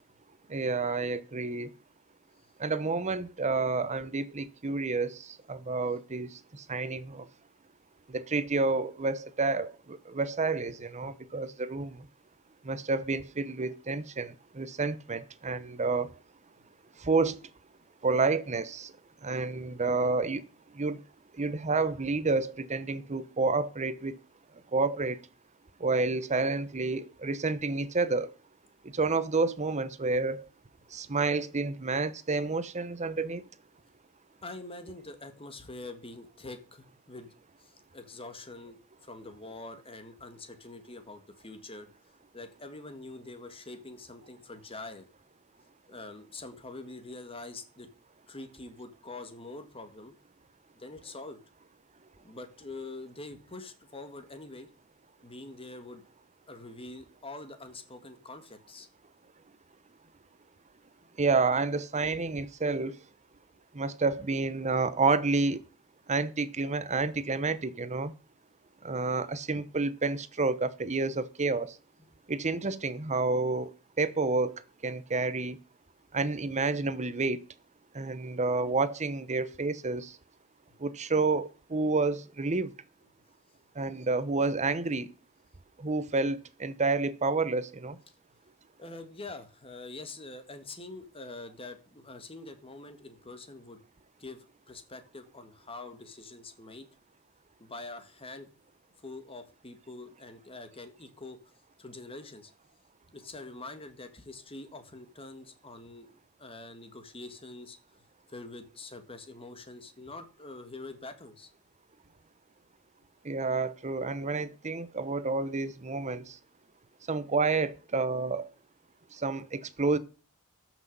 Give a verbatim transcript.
Yeah, I agree. And a moment uh, I'm deeply curious about is the signing of the Treaty of Versata- Versailles, you know, because the room must have been filled with tension, resentment, and uh, forced politeness. And uh, you, you'd, you'd have leaders pretending to cooperate with cooperate while silently resenting each other. It's one of those moments where smiles didn't match the emotions underneath. I imagine the atmosphere being thick with exhaustion from the war and uncertainty about the future. Like everyone knew they were shaping something fragile. Um, some probably realized the treaty would cause more problem than it solved. But uh, they pushed forward anyway. Being there would uh, reveal all the unspoken conflicts. Yeah, and the signing itself must have been uh, oddly anticlima- anticlimactic, you know, uh, a simple pen stroke after years of chaos. It's interesting how paperwork can carry unimaginable weight, and uh, watching their faces would show who was relieved and uh, who was angry, who felt entirely powerless, you know. Uh, yeah, uh, yes, uh, and seeing uh, that uh, seeing that moment in person would give perspective on how decisions made by a handful of people and uh, can echo through generations. It's a reminder that history often turns on uh, negotiations filled with suppressed emotions, not uh, heroic battles. Yeah, true. And when I think about all these moments, some quiet, uh, some explode,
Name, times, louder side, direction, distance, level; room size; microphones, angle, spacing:
voice 1, 0.5-1.7 2.6-7.3 8.1-12.1 12.6-16.1 17.0-17.4 18.0-18.9 19.2-20.4 20.7-21.0 21.4-24.2 24.7-25.2 25.8-28.3 28.8-30.5 30.9-33.4 61.2-63.0 63.7-65.6 66.1-68.1 68.8-71.8 72.3-75.6 76.1-77.4 77.9-80.2 80.8-82.7 83.8-85.1 85.8-88.0 113.2-116.4 117.1-118.5 119.1-120.0, right 3 dB, 30° right, 0.8 m, -29 dB
voice 2, 34.4-37.3 37.6-38.8 39.0-41.9 42.3-45.0 45.9-47.9 48.3-50.1 50.7-51.4 52.2-54.7 55.2-56.0 56.5-58.9 72.0-72.1 88.8-93.8 94.2-96.9 97.6-98.5 99.0-101.4 101.8-102.5 103.1-106.1 106.4-107.8 108.3-111.5, left 2 dB, 25° left, 1.7 m, -45 dB
13.5 x 6.2 x 5.4 m
head